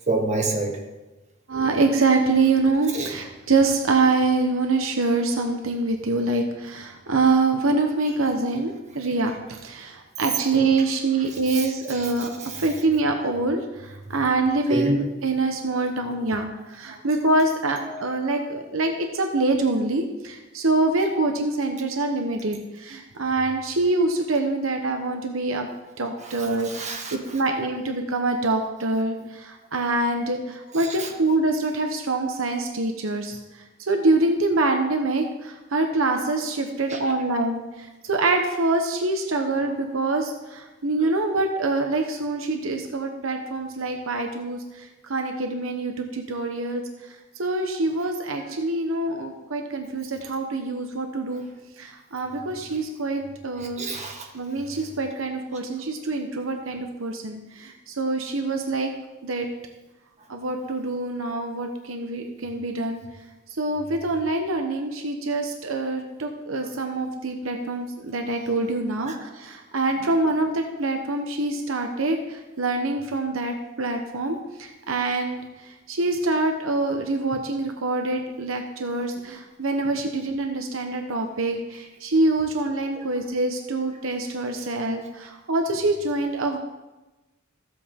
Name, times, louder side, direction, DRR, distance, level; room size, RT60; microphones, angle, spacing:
voice 1, 0.1-0.8 2.9-3.1 10.5-10.7 11.5-12.6 14.7-15.0 16.9-17.0 17.8-18.0 26.2-27.2 30.8-31.1 36.9-37.0 53.6-54.3 69.1-69.2 83.0-83.1, right 2 dB, 35° right, 0 dB, 1.7 m, -29 dB
voice 2, 1.5-25.7 26.0-33.4 33.8-46.8 47.4-51.4 51.8-53.8 54.3-58.9 59.2-59.5 60.3-63.0 63.6-86.6, right 2 dB, 80° right, 4 dB, 1.0 m, -25 dB
15.0 x 8.3 x 3.7 m, 1.1 s
head